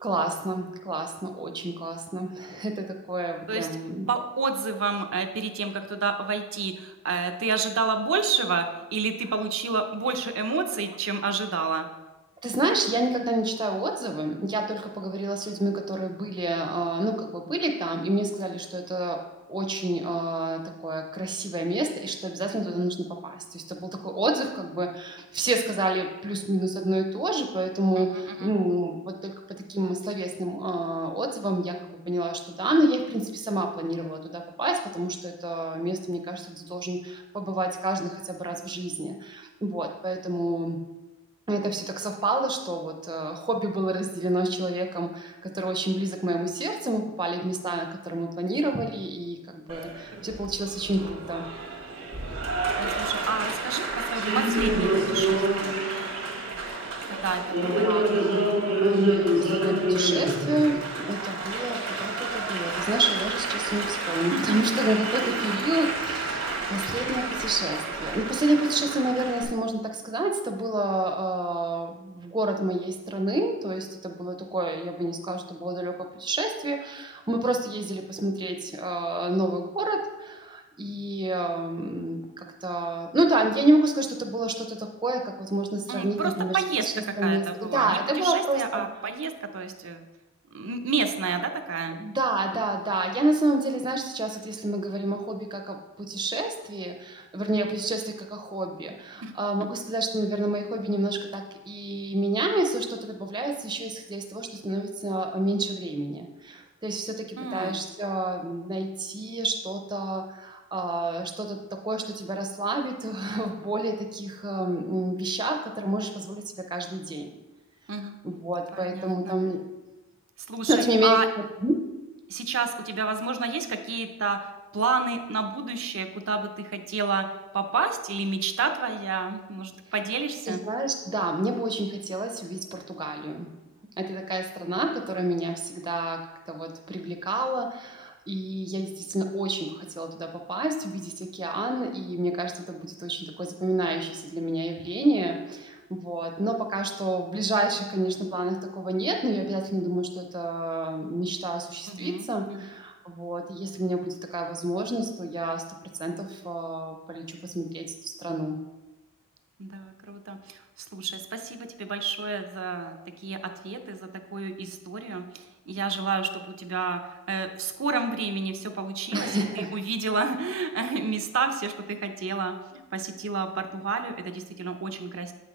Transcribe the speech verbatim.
Классно, классно, очень классно. Это такое То есть по прям отзывам, э, перед тем, как туда войти, э, ты ожидала большего или ты получила больше эмоций, чем ожидала? Ты знаешь, я никогда не читаю отзывы. Я только поговорила с людьми, которые были, а, ну, как бы были там, и мне сказали, что это очень, а, такое красивое место и что обязательно туда нужно попасть. То есть это был такой отзыв, как бы все сказали плюс-минус одно и то же, поэтому, Мгм, мгм. ну, вот только по таким словесным, а, отзывам я как бы поняла, что да. Но я, в принципе, сама планировала туда попасть, потому что это место, мне кажется, где должен побывать каждый хотя бы раз в жизни. Вот, поэтому это все так совпало, что вот, э, хобби было разделено с человеком, который очень близок к моему сердцу. Мы попали в места, которые мы планировали, и как бы всё получилось очень круто. Ой, слушай, а расскажи про своё последнее путешествие. Когда это было? Моё последнее путешествие- это было когда же это было? Ты знаешь, я даже сейчас не вспомню, потому что на какой-то период последнее путешествие. Ну, последнее путешествие, наверно, если можно так сказать, это было, а, в город моей страны. То есть это было такое, я бы не сказала, что было далёкое путешествие. Мы просто ездили посмотреть, а, новый город и, ам, как-то Ну да, я не могу сказать, что это было что-то такое, как вот можно М, сравнить, просто например, с поездка путешествием какая-то в была. Да, Не это было путешествие, просто а поездка, то есть, э, м местная, да, такая? Да, да, да. Я на самом деле, знаешь, сейчас вот если мы говорим о хобби как о путешествии, вернее, о путешествии как о хобби, а, могу сказать, что, наверно, мои хобби немножко так и меняются, что-то добавляется ещё, исходя из того, что становится меньше времени. То есть всё-таки М. пытаешься найти что-то, а, что-то такое, что тебя расслабит в более таких, ам, вещах, которые можешь позволить себе каждый день. Мгм. Вот, поэтому Понятно. там но Слушай, тем не менее а Мгм. сейчас у тебя, возможно, есть какие-то планы на будущее, куда бы ты хотела попасть или мечта твоя? Может, Ты поделишься? знаешь, да, мне бы очень хотелось увидеть Португалию. Это такая страна, которая меня всегда как-то вот привлекала, и я действительно очень бы хотела туда попасть, увидеть океан, и мне кажется, это будет очень такое запоминающееся для меня явление. Вот, но пока что в ближайших, конечно, планах такого нет, но я обязательно думаю, что эта мечта Мгм, осуществится. мгм. Вот, и если у меня будет такая возможность, то я сто процентов, а, полечу посмотреть эту страну. Да, круто. Слушай, спасибо тебе большое за такие ответы, за такую историю. Я желаю, чтобы у тебя, э, в скором времени всё получилось, и ты увидела места все, что ты хотела, посетила Португалию. Это действительно очень крас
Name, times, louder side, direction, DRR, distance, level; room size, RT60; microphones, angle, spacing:
voice 1, 0.0-4.1 12.4-19.2 19.5-29.3 29.7-40.8 41.5-51.4 56.8-57.2 57.8-88.8 91.9-111.6 111.8-116.4 116.7-117.3 118.2-119.6 120.7-121.2 121.6-121.8 130.5-133.5 134.0-136.2 136.5-155.6 156.0-158.6 169.1-169.7, right 1 dB, 20° right, 4 dB, 0.5 m, -29 dB
voice 2, 4.1-8.7 8.9-11.9 28.0-28.5 50.2-50.6 52.8-55.8 57.2-58.3 64.3-64.6 65.2-65.4 85.9-90.0 90.5-92.0 99.2-99.3 107.4-107.8 117.9-118.2 118.7-119.3 120.5-121.3 122.3-127.3 127.5-130.6 151.9-152.7 159.6-163.4 163.6-167.0 167.3-169.3 169.5-175.3, right 5 dB, 70° right, 8 dB, 0.6 m, -30 dB
Applause, 49.7-69.4, right 2 dB, 85° right, 1.4 m, -28 dB
8.7 x 5.8 x 3.0 m, 1.1 s
head